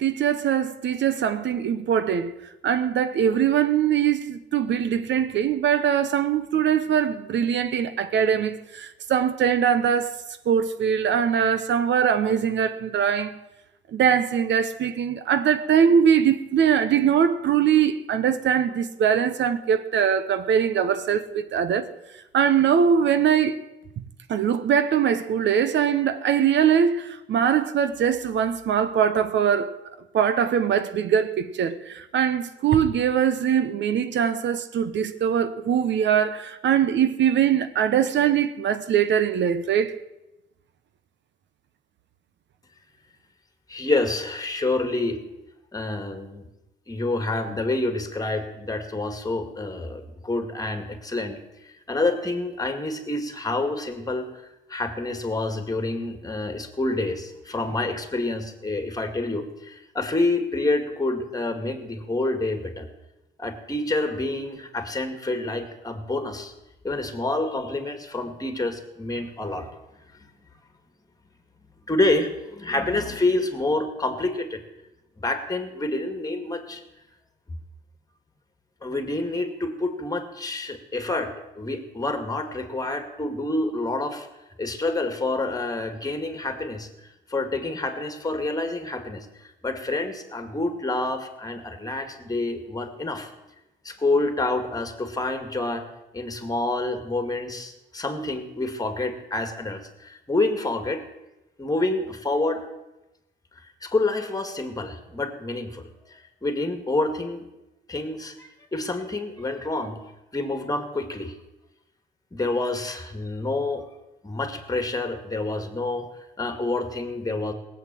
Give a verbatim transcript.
teaches us teaches something important, and that everyone is to build differently. But uh, some students were brilliant in academics, some stand on the sports field, and uh, some were amazing at drawing, dancing, or speaking. At that time we did, uh, did not truly understand this balance and kept uh, comparing ourselves with others. And now when I I look back to my school days and I realized marks were just one small part of our part of a much bigger picture. And school gave us uh, many chances to discover who we are, and if we even understand it much later in life, right? Yes, surely. Um, you have the way you described that was so uh, good and excellent. Another thing I miss is how simple happiness was during uh, school days. From my experience, eh, if I tell you, a free period could uh, make the whole day better. A teacher being absent felt like a bonus. Even small compliments from teachers meant a lot. Today, happiness feels more complicated. Back then, we didn't need much. We didn't need to put much effort. We were not required to do a lot of struggle for uh, gaining happiness, for taking happiness, for realizing happiness. But friends, a good laugh and a relaxed day were enough. School taught us to find joy in small moments, something we forget as adults. Moving forward, moving forward, school life was simple but meaningful. We didn't overthink things. If something went wrong, we moved on quickly. There was no much pressure, there was no uh, overthink, there was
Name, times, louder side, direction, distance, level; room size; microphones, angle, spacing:
voice 1, 0.0-2.3 2.6-13.4 13.9-21.9 22.3-23.6 24.3-29.7 30.1-39.9, right 8 dB, 65° right, 0.9 m, -22 dB
voice 2, 43.7-45.2 45.7-46.5 46.9-51.4 51.6-54.3 54.7-62.9 63.4-66.5 66.8-69.7 70.1-70.3 71.9-74.6 75.2-76.8 78.8-84.3 84.6-93.3 93.8-95.8 96.1-101.0 101.6-102.6 103.6-107.4 107.9-110.0 110.3-111.3 112.3-113.9 114.2-117.5, left 2 dB, 20° left, 2.2 m, -28 dB
17.5 x 8.1 x 7.7 m
cardioid pair, 90°, 20 cm